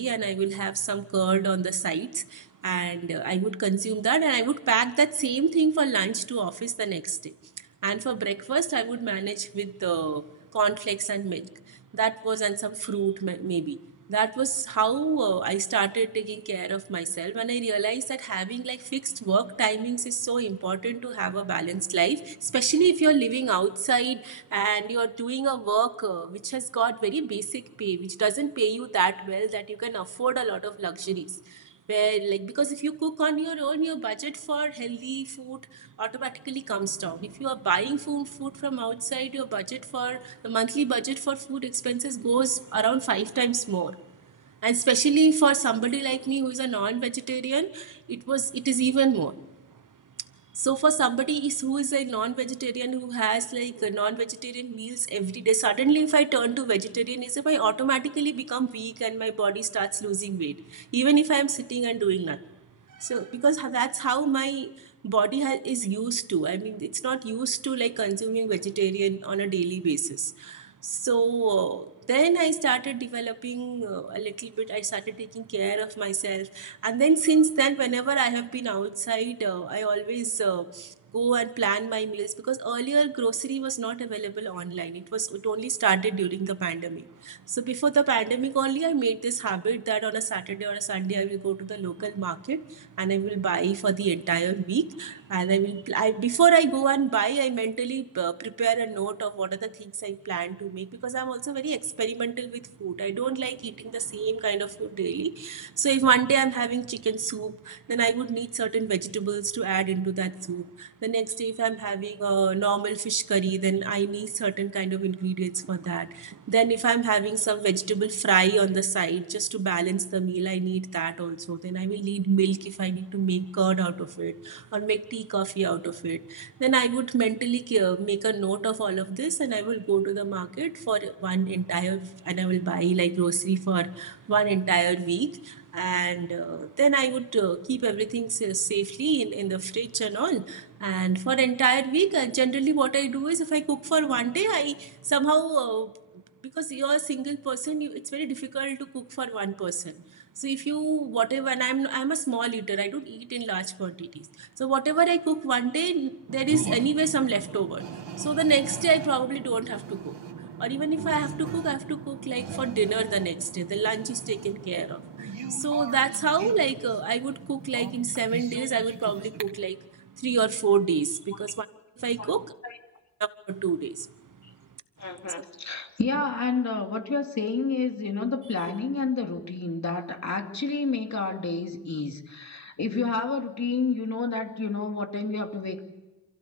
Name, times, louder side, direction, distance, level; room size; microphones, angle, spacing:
voice 1, 0.0-7.3 7.8-10.2 10.5-13.8 14.1-44.0 44.6-49.4 50.6-62.4 62.9-64.7 65.0-145.9 146.5-150.0 150.4-157.8 158.2-160.2 160.6-169.8 170.2-171.7 172.0-172.5 173.2-174.1, right 6 dB, 45° right, 1.1 m, -26 dB
sound 1, 156.3-169.4, right 7 dB, 80° right, 2.2 m, -38 dB
voice 2, 175.0-185.8, left 4 dB, 40° left, 2.6 m, -29 dB
28.0 x 15.5 x 8.3 m
cardioid pair, 75°, 42 cm